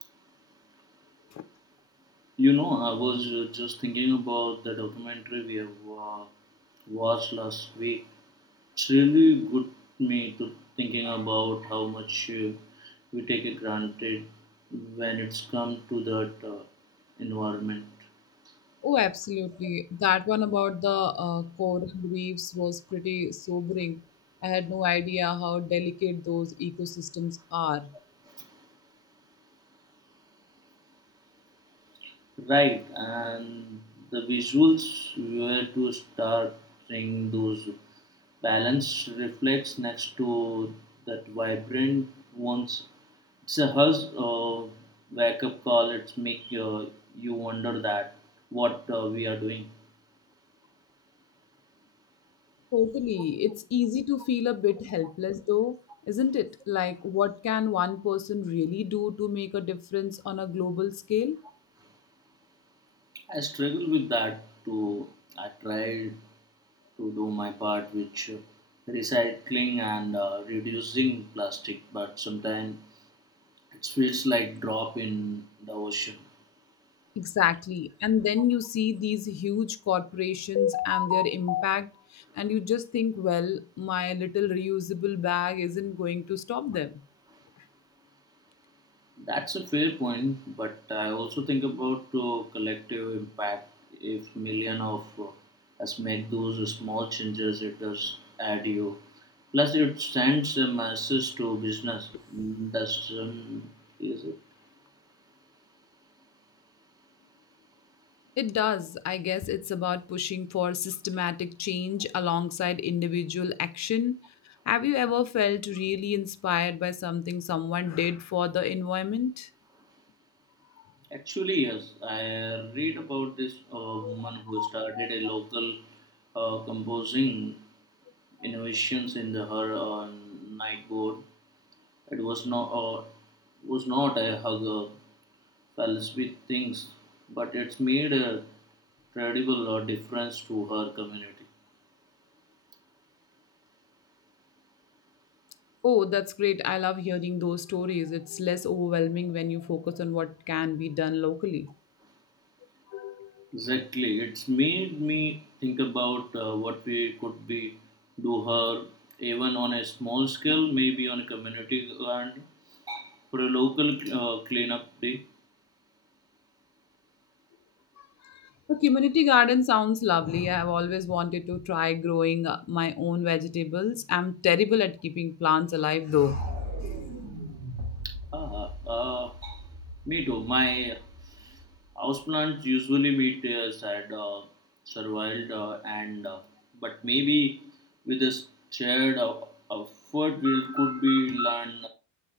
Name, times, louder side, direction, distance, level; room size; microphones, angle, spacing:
voice 1, 2.4-6.3 6.9-8.1 8.8-14.3 14.7-16.6 17.2-17.9 28.3-28.6 32.0-33.8 34.1-37.9 38.4-40.8 41.1-42.9 43.5-44.8 45.1-48.2 48.5-49.7 63.3-66.2 67.0-68.4 68.9-72.9 73.8-76.2 89.2-93.7 94.0-95.4 95.8-99.2 99.5-103.7 104.0-104.3 121.1-126.0 126.3-127.7 128.4-131.2 132.1-133.1 133.6-135.0 135.8-137.0 137.3-138.6 139.1-141.4 153.5-157.8 158.2-158.9 159.2-162.5 162.9-165.2 178.0-179.6 180.1-181.6 182.0-184.5 184.9-186.4 186.7-187.7 188.0-191.9, left 1 dB, 10° right, 1.0 m, -29 dB
voice 2, 18.8-24.0 24.4-27.9 52.7-55.8 56.1-61.4 77.2-81.9 82.1-86.9 108.4-114.2 114.7-119.5 124.0-124.2 124.6-124.7 124.9-125.1 145.8-151.7 152.9-153.3 168.2-168.3 168.7-176.5 176.8-176.9, left 10 dB, 40° left, 0.7 m, -27 dB
sound 1, 176.1-182.1, equal, 80° right, 3.7 m, -38 dB
7.9 x 3.1 x 3.8 m
cardioid pair, 100°, 44 cm